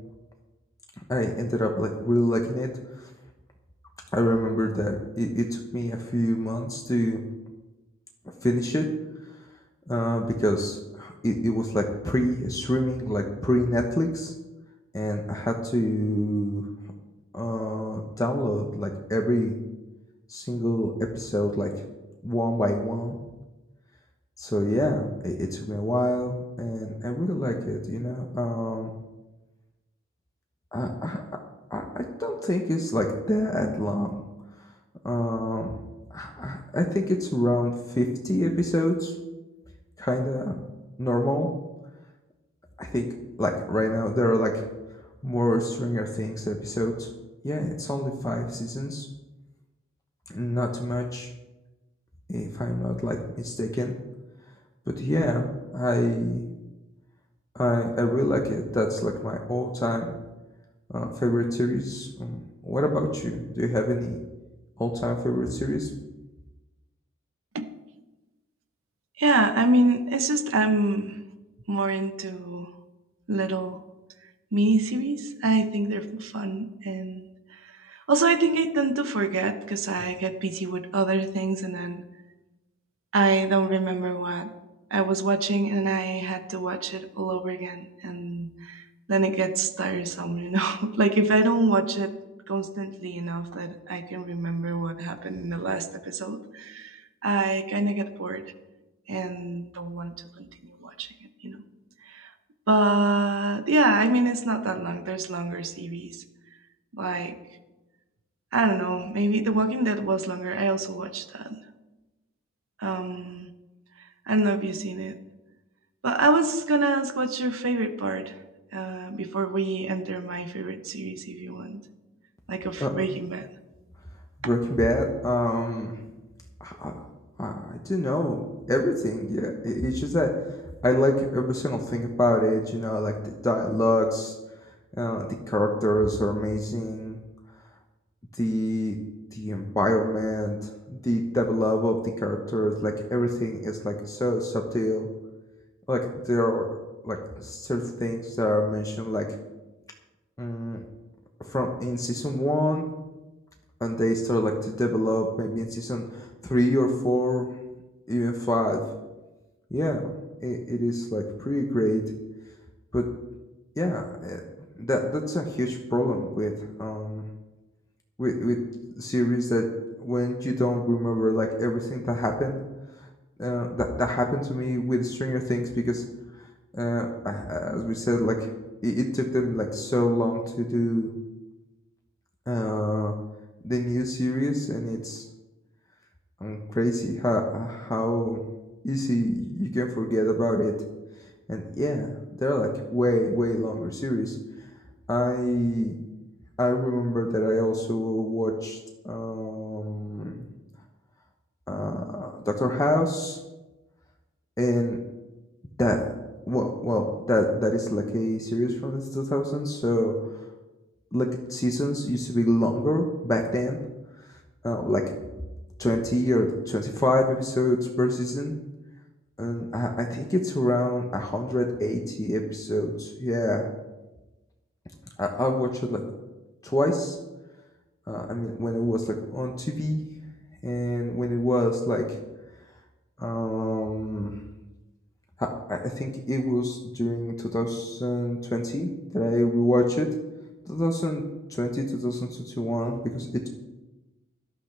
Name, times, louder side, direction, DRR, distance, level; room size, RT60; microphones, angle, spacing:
voice 1, 1.1-2.7 3.0-3.1 4.1-7.2 8.4-8.9 9.9-14.3 14.9-16.6 17.3-19.5 20.3-21.7 22.2-23.2 24.4-28.9 30.7-31.2 31.7-34.2 35.0-35.7 36.1-39.1 40.0-40.6 41.0-41.5 42.8-43.1 43.4-44.7 45.2-47.1 47.4-49.1 50.3-51.3 52.3-53.9 54.9-56.4 57.5-60.1 60.9-64.2 64.8-65.9 122.8-122.9 124.4-126.0 126.6-126.9 127.4-128.4 128.7-130.3 130.8-134.3 135.0-137.2 138.4-139.0 139.3-145.1 145.9-146.7 147.0-149.3 150.4-150.8 151.4-152.8 153.8-157.5 158.1-158.8 159.7-160.0 160.4-162.0 162.9-163.0 163.8-164.4 164.8-166.5 166.8-167.2 168.2-168.6 169.0-169.6 170.0-172.6 173.4-176.0 176.7-178.5 178.8-181.1 182.5-183.1 183.6-185.3 186.4-188.4 188.8-190.7 191.5-192.1 192.4-194.4 195.1-195.9 196.6-198.8 199.0-200.5 201.7-203.4 204.6-205.0 205.8-206.1 206.5-210.1 211.1-213.8 214.6-215.0 215.8-218.6 219.4-223.7 225.2-226.0 226.6-227.2 228.1-230.0 230.6-232.2 233.2-234.3 235.4-240.1 240.7-241.2 241.5-243.5, left 1 dB, 15° left, 2 dB, 1.0 m, -26 dB
voice 2, 69.2-71.2 71.7-72.7 73.3-73.8 74.5-77.2 77.9-82.0 83.1-84.5 84.9-88.8 89.1-92.2 92.5-97.0 97.2-98.4 99.1-100.5 100.8-101.1 101.4-101.6 102.1-102.3 102.7-106.1 106.9-107.4 108.5-111.6 112.8-113.5 114.3-115.1 116.0-118.3 118.7-121.8 122.5-123.5, right 2 dB, 90° right, 10 dB, 0.9 m, -26 dB
17.5 x 13.0 x 3.4 m, 1.1 s
head